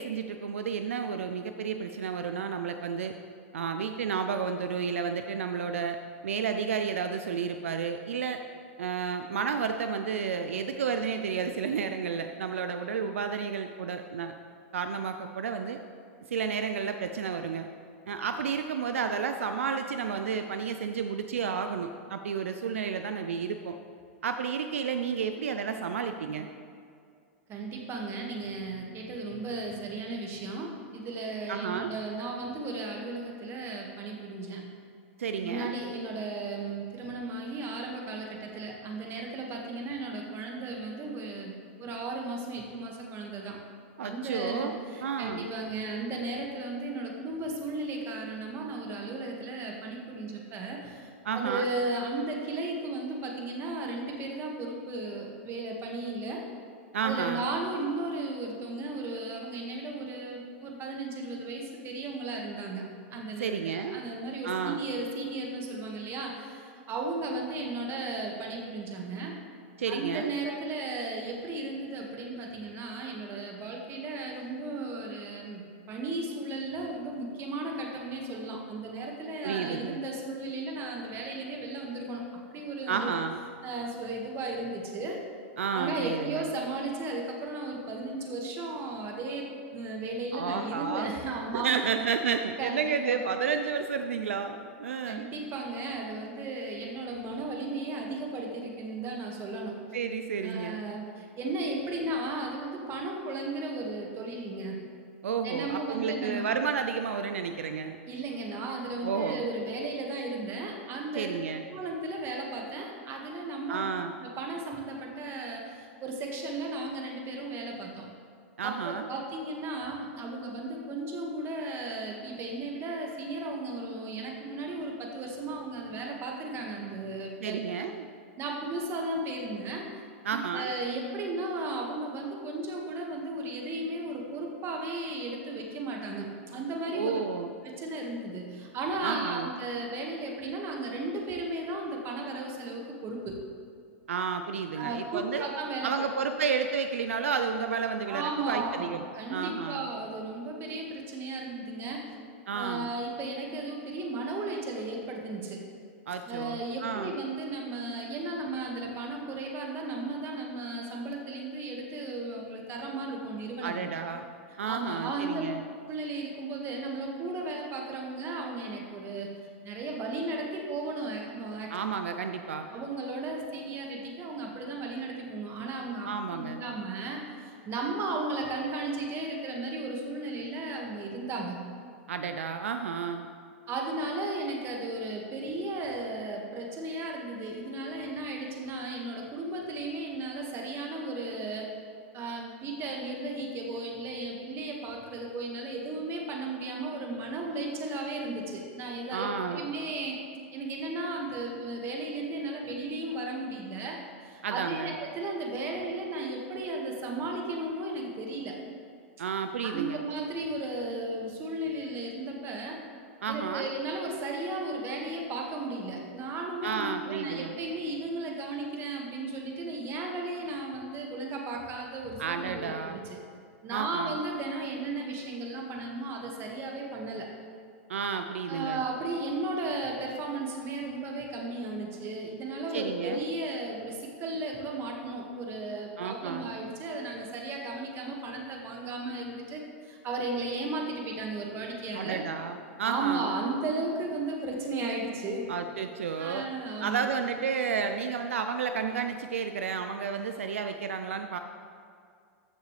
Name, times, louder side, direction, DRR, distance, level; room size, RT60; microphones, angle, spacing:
voice 1, 0.0-3.1 3.5-6.0 6.2-8.4 8.8-14.3 14.7-15.8 16.3-17.7 18.1-23.8 24.2-26.5 31.5-31.9 35.2-35.7 44.0-45.5 51.2-51.7 56.9-57.5 63.4-64.0 64.4-64.8 69.8-70.3 79.4-80.0 82.9-83.4 85.6-86.5 90.3-91.2 91.5-95.3 99.9-100.8 105.2-108.0 109.0-109.5 111.1-111.6 113.7-114.2 118.6-119.1 127.4-128.0 130.2-130.8 136.9-137.5 139.0-139.5 144.1-145.5 145.8-149.9 152.5-152.9 156.1-157.2 163.6-164.3 164.6-165.6 171.7-172.7 176.0-176.6 182.1-183.3 199.1-199.7 204.4-205.0 209.2-210.0 213.2-213.7 216.6-217.6 222.2-223.0 223.7-224.2 227.9-228.8 232.7-233.3 236.0-236.5 241.9-243.3 245.5-246.5 246.8-251.4, right 6 dB, 85° right, 8 dB, 0.4 m, -31 dB
voice 2, 27.5-34.7 35.4-41.5 41.8-43.6 44.0-56.5 57.0-62.8 63.1-69.4 69.9-82.2 82.5-83.1 83.6-85.2 85.7-89.5 89.7-91.7 92.6-93.2 95.1-99.8 100.4-104.8 105.4-106.6 108.1-111.3 111.7-113.9 114.2-118.1 118.6-127.6 128.4-129.8 130.3-137.2 137.6-143.3 144.7-146.1 148.1-148.9 149.1-152.1 152.5-155.7 156.3-163.9 164.5-165.5 165.9-169.4 169.6-171.8 172.7-181.7 183.7-191.7 192.1-200.2 200.5-208.6 209.6-212.8 213.3-223.2 223.6-227.3 228.5-242.2 242.8-245.5 246.2-247.1, right 2 dB, 35° right, 1 dB, 1.7 m, -35 dB
14.0 x 6.7 x 3.3 m, 2.3 s
hypercardioid pair, 110°, 7 cm